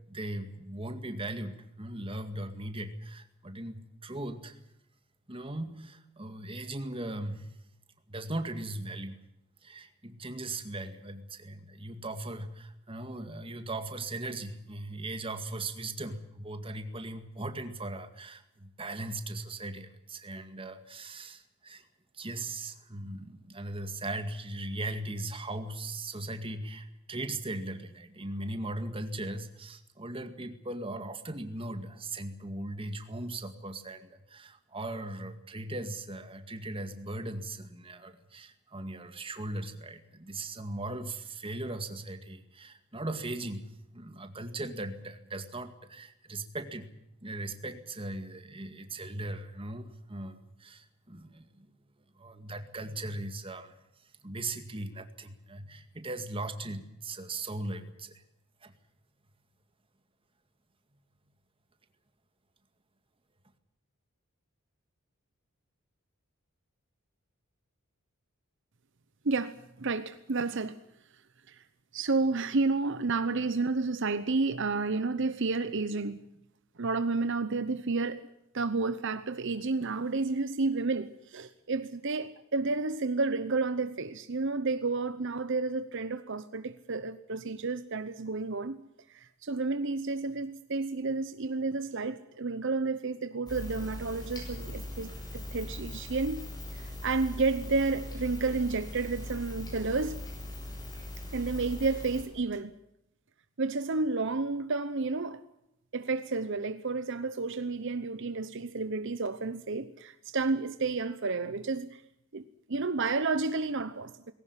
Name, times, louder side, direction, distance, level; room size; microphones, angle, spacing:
voice 1, 0.1-4.6 5.3-7.5 8.1-9.2 9.6-21.9 22.1-46.9 47.2-51.7 52.1-58.2 58.6-58.7, right 2 dB, 25° right, 2.1 m, -39 dB
voice 2, 69.2-70.8 71.5-71.6 71.9-76.2 76.8-78.2 78.5-88.8 89.1-96.5 96.7-100.2 101.3-102.7 103.6-105.4 105.9-112.0 112.3-112.4 112.7-114.3, right 3 dB, 60° right, 0.9 m, -31 dB
sound 1, 93.5-102.2, left 1 dB, 20° left, 7.8 m, -40 dB
20.0 x 17.5 x 9.8 m
head